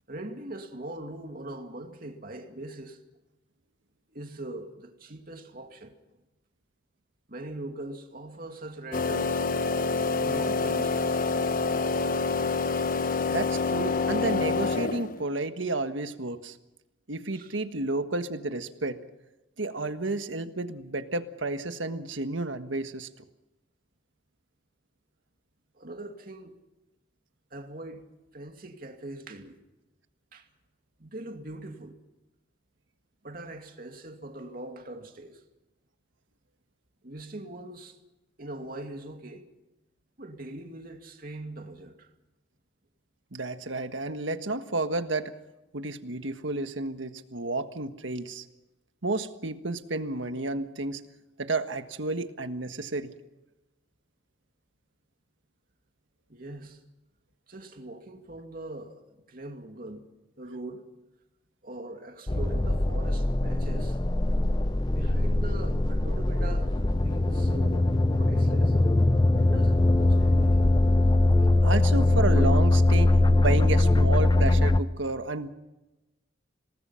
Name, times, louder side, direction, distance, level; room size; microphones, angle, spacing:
voice 1, 0.1-3.0 4.1-5.9 7.3-9.4 10.2-11.2 17.3-17.5 25.7-26.6 27.5-28.1 28.3-29.6 30.3-30.5 31.0-32.0 33.2-35.4 37.0-38.0 38.4-39.5 40.2-42.1 56.3-56.8 57.5-60.1 60.4-60.9 61.6-64.0 64.9-67.9 68.2-68.8 69.3-70.8, right 1 dB, 50° right, 2.5 m, -41 dB
sound 1, 8.9-15.2, left 4 dB, 45° left, 1.0 m, -27 dB
voice 2, 13.3-16.6 17.1-19.0 19.6-23.1 43.3-45.3 45.7-48.4 49.0-51.0 51.4-53.1 71.6-75.5, right 2 dB, 80° right, 1.5 m, -31 dB
sound 2, 62.3-74.8, left 2 dB, 20° left, 0.6 m, -22 dB
26.5 x 19.5 x 5.8 m
head